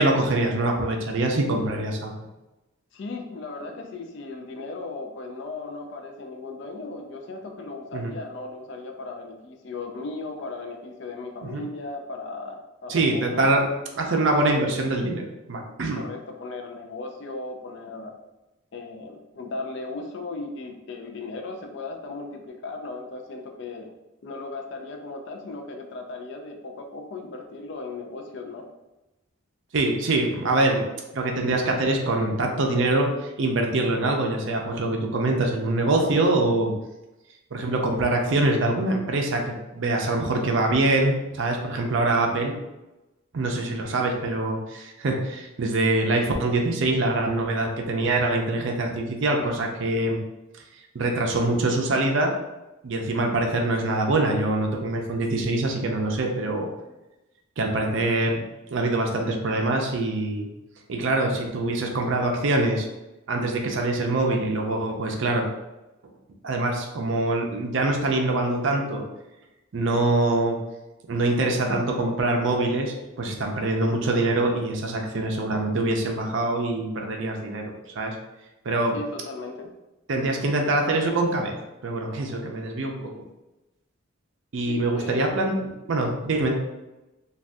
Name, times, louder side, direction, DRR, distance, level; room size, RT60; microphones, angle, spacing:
voice 1, 0.0-2.3 7.9-8.1 11.4-11.6 12.9-13.7 14.0-16.0 29.7-30.8 31.1-33.1 33.4-36.7 37.5-42.5 43.3-50.2 50.9-52.3 52.8-56.7 57.6-58.4 58.7-60.5 60.9-62.9 63.3-65.5 66.4-69.0 69.7-70.6 71.1-78.2 78.6-79.0 80.1-81.5 81.8-83.2 84.5-85.6 85.9-86.5, right 2 dB, 60° right, 2 dB, 0.5 m, -24 dB
voice 2, 2.9-13.4 15.9-18.1 18.7-23.9 24.2-28.6 78.9-79.7 84.7-85.4, left 3 dB, 55° left, 4 dB, 0.4 m, -37 dB
2.6 x 2.3 x 3.4 m, 1.0 s
head